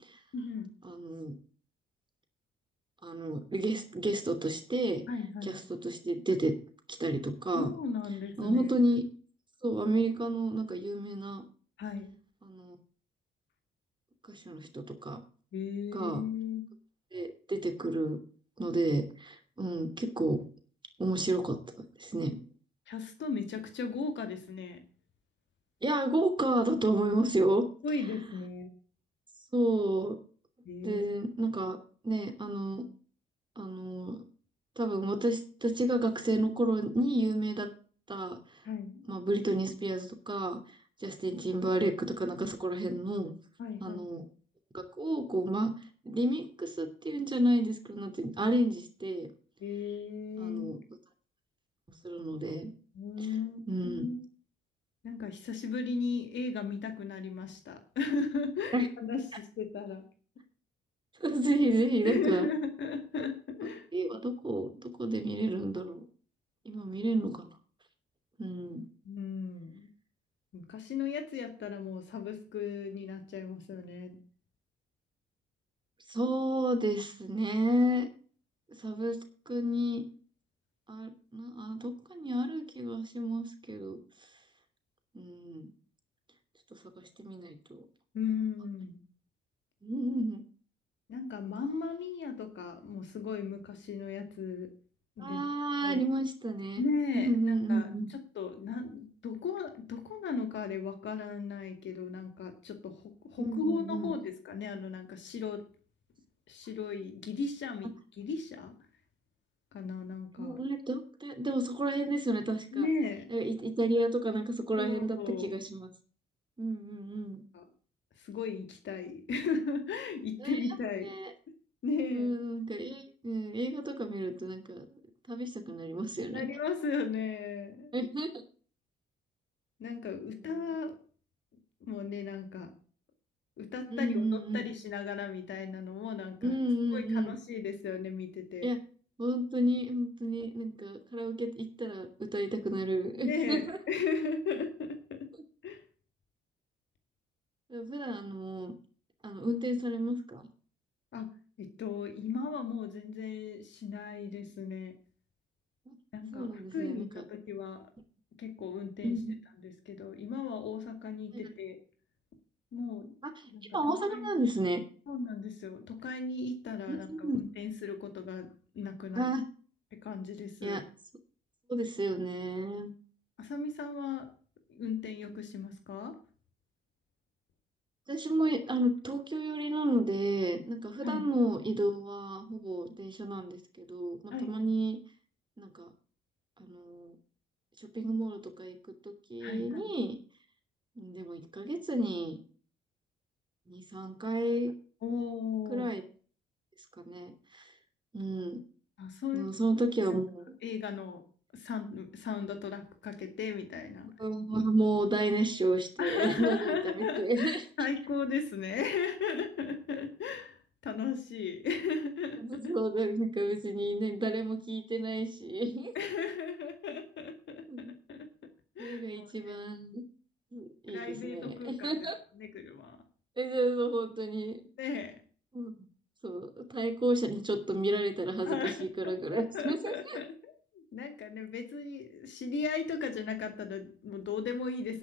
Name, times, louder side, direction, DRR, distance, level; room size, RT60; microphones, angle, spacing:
voice 1, 0.3-0.7 5.1-5.6 7.5-8.7 11.8-12.1 15.5-16.7 22.9-24.8 27.8-28.7 30.6-31.1 38.6-39.1 41.3-41.4 43.6-44.0 48.4-48.5 49.6-50.8 52.9-54.2 55.0-60.0 62.0-63.9 69.0-69.9 70.5-74.2 88.1-89.0 91.1-94.7 95.2-95.4 95.8-96.0 96.8-97.9 98.4-103.0 103.2-105.6 106.5-108.8 109.7-110.6 112.7-113.3 114.8-115.5 117.5-117.6 118.2-121.1 121.8-122.3 126.3-127.9 129.8-130.9 131.8-132.7 133.6-134.2 134.5-136.6 136.9-138.7 143.2-145.2 145.6-145.8 151.1-151.3 151.6-154.9 156.1-157.9 158.4-159.2 159.6-161.8 162.7-163.1 163.5-164.4 165.1-168.5 168.7-169.3 169.9-170.8 173.4-174.3 174.7-176.2 181.0-181.3 184.3-184.7 189.4-189.9 195.0-195.9 199.0-199.5 200.1-200.2 200.6-201.2 201.5-204.1 206.0-210.6 210.8-212.8 215.9-218.3 218.8-219.6 220.9-222.0 222.3-223.0 224.8-225.2 228.5-235.0, left 5 dB, 60° left, 8 dB, 2.1 m, -36 dB
voice 2, 0.8-1.3 3.0-5.0 5.5-6.5 7.0-7.7 8.4-9.0 9.6-11.4 12.4-12.8 14.3-15.2 15.9-16.2 17.1-18.2 18.6-20.4 21.0-21.6 22.0-22.4 25.8-27.6 28.1-28.2 29.5-30.2 30.8-31.8 32.0-32.8 33.6-34.2 34.8-37.7 38.1-38.4 39.1-40.6 41.0-43.3 43.8-44.2 44.7-45.7 46.0-49.3 50.4-50.8 52.0-52.7 53.7-54.1 58.7-58.9 61.2-62.5 63.9-66.1 66.6-67.5 68.4-68.9 76.1-78.1 78.8-79.2 79.5-80.1 80.9-84.0 85.1-85.7 87.0-87.8 89.8-90.4 95.2-96.8 97.1-98.1 103.4-104.2 110.4-112.9 113.3-115.9 116.6-117.4 120.4-120.6 121.2-121.3 122.1-125.0 125.3-126.5 127.9-128.4 133.9-134.6 136.4-137.4 138.6-138.8 139.2-143.8 147.7-148.7 149.2-150.5 155.9-156.0 156.3-157.2 159.0-159.3 161.3-161.5 163.2-163.3 163.7-164.8 166.9-167.4 169.2-169.4 170.6-170.8 171.7-172.9 178.1-185.0 185.6-185.9 186.6-187.2 187.8-188.8 189.0-190.2 191.0-192.4 193.7-194.7 195.7-196.0 197.1-197.6 198.1-198.6 199.3-200.4 204.2-207.6 212.4-215.9 217.7-217.9 218.8-220.0 220.5-222.2 223.4-224.6 225.5-225.7 226.2-230.2, right 1 dB, 20° right, 8 dB, 2.9 m, -31 dB
11.0 x 5.6 x 8.6 m, 0.41 s
hypercardioid pair, 50°, 21 cm